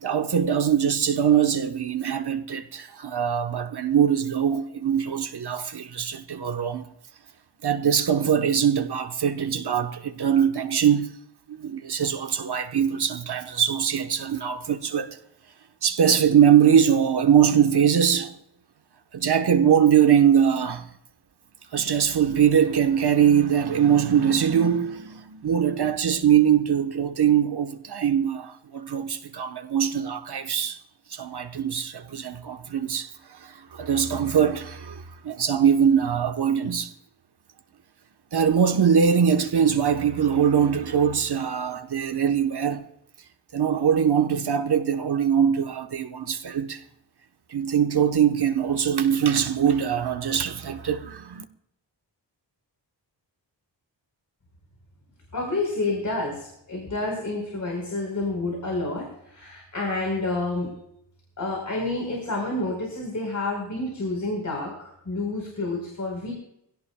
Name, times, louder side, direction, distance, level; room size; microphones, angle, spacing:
voice 1, 0.0-6.9 7.6-11.1 11.5-15.2 15.8-18.4 19.1-20.9 21.7-30.8 31.1-36.9 38.3-42.8 43.5-46.8 47.5-51.4, right 8 dB, 60° right, 1.2 m, -22 dB
voice 2, 55.3-60.7 61.4-66.3, left 2 dB, 40° left, 4.3 m, -29 dB
24.0 x 16.5 x 2.3 m
wide cardioid pair, 170°, 44 cm